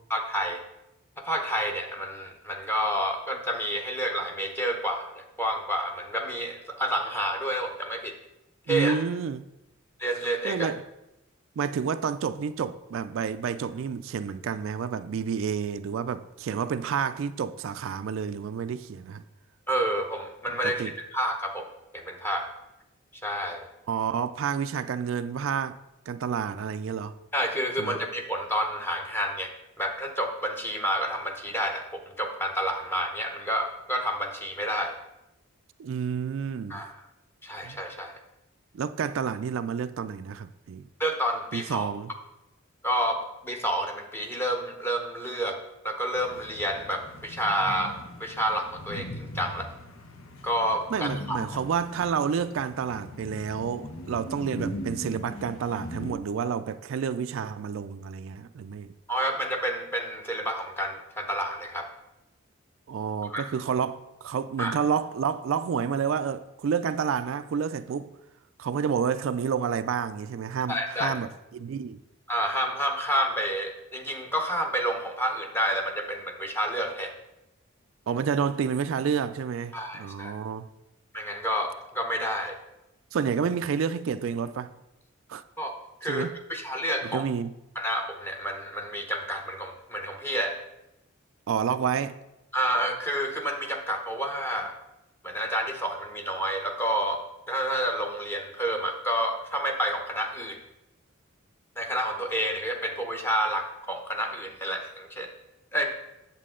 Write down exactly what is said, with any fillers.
ภาคไทยถ้าภาคไทยเนี่ยมันมันก็ก็จะมีให้เลือกหลายเมเจอร์กว่าเนี่ยกว้างกว่าเหมือนก็มีอสังหาด้วยนะผมจำไม่ผิดอืเท่อะมเรียนเรียนเอกไม่หมายหมายถึงว่าตอนจบนี่จบแบบใบใบจบนี่มันเขียนเหมือนกันไหมว่าแบบ บี บี เอ หรือว่าแบบเขียนว่าเป็นภาคที่จบสาขามาเลยหรือว่าไม่ได้เขียนนะฮะเออผมมันไม่ได้ปกติเขียนเป็นภาคครับผมเขียนเป็นภาคใช่อ๋อภาควิชาการเงินภาคการตลาดอะไรอย่างเงี้ยเหรอใช่คือคือมันจะมีผลตอนหางานไงแบบถ้าจบบัญชีมาก็ทำบัญชีได้แต่ผมจบการตลาดมาเนี่ยมันก็ก็ทำบัญชีไม่ได้อืมอ่าใช่ใช่ใช่แล้วการตลาดนี่เรามาเลือกตอนไหนนะครับไอ้เลือกตอนปีสองปีสองก็ปีสองเนี่ยเป็นปีที่เริ่มเริ่มเลือกแล้วก็เริ่มเรียนแบบวิชาวิชาหลักของตัวเองจริงจังแล้วก็ไม่การหมายหมายความว่าถ้าเราเลือกการตลาดไปแล้วเราต้องเรียนแบบเป็นเซเลบัสการตลาดทั้งหมดหรือว่าเราแบบแค่เลือกวิชามาลงอะไรเงี้ยหรือไม่อ๋อมันจะเป็นเป็นเซเลบัสของการการตลาดเลยครับอ๋อก็คือเขาล็อกเขาเหมือนเขาล็อกล็อกล็อกหวยมาเลยว่าเออคุณเลือกการตลาดนะคุณเลือกเสร็จปุ๊บเขาก็จะบอกว่าเทอมนี้ลงอะไรบ้างอย่างงี้ใช่ไหมห้ามใช่ใช่ ห้ามแบบอินดี้อ่าห้ามห้ามข้ามไปจริงๆก็ข้ามไปลงของภาคอื่นได้แต่มันจะเป็นเหมือนวิชาเลือกแทนอ๋อมันจะโดนตีเป็นวิชาเลือกใช่ไหมใช่อ๋อใช่ไม่งั้นก็ก็ไม่ได้ส่วนใหญ่ก็ไม่มีใครเลือกให้เกรดตัวเองลดปะก็คือใช่ไหมวิชาเลือกของมันก็มีคณะผมเนี่ยมันมันมีจำกัดเหมือนของเหมือนของพี่แหละอ๋อล็อกไว้อ่าคือคือมันมีจำกัดเพราะว่าเหมือนอาจารย์ที่สอนมันมีน้อยแล้วก็ถ้าถ้าจะลงเรียนเพิ่มอ่ะก็ถ้าไม่ไปของคณะอื่นในคณะของตัวเองเนี่ยก็จะเป็นพวกวิชาหลักของคณะอื่นนั่นแหละอย่างเช่นเอ้ย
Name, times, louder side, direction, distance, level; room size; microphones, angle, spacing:
voice 1, 0.1-0.6 1.2-8.2 8.7-9.0 10.0-10.7 19.7-21.7 21.9-22.5 23.2-23.7 27.3-35.0 36.7-37.0 37.4-38.2 41.0-41.9 42.8-45.6 45.8-49.7 50.4-51.4 59.1-61.9 63.2-63.4 64.6-64.7 70.7-71.1 72.3-77.1 79.7-80.3 81.1-82.6 85.6-85.7 86.0-87.2 87.8-90.6 92.5-94.7 95.2-97.2 97.5-100.6 101.8-105.3 105.7-105.9, equal, 10° left, 0.9 m, -29 dB
voice 2, 8.7-9.4 10.4-10.8 11.6-19.2 20.6-20.9 23.9-25.8 26.1-27.1 27.8-28.0 35.8-36.8 37.6-37.8 38.7-40.9 41.5-42.1 50.9-58.9 62.9-68.1 68.6-72.0 78.1-80.7 83.1-84.7 85.3-85.4 86.1-86.3 87.1-87.5 91.5-92.2, right 7 dB, 65° right, 0.3 m, -29 dB
sound 1, 46.1-56.1, left 1 dB, 80° left, 0.9 m, -40 dB
8.4 x 7.3 x 3.7 m
head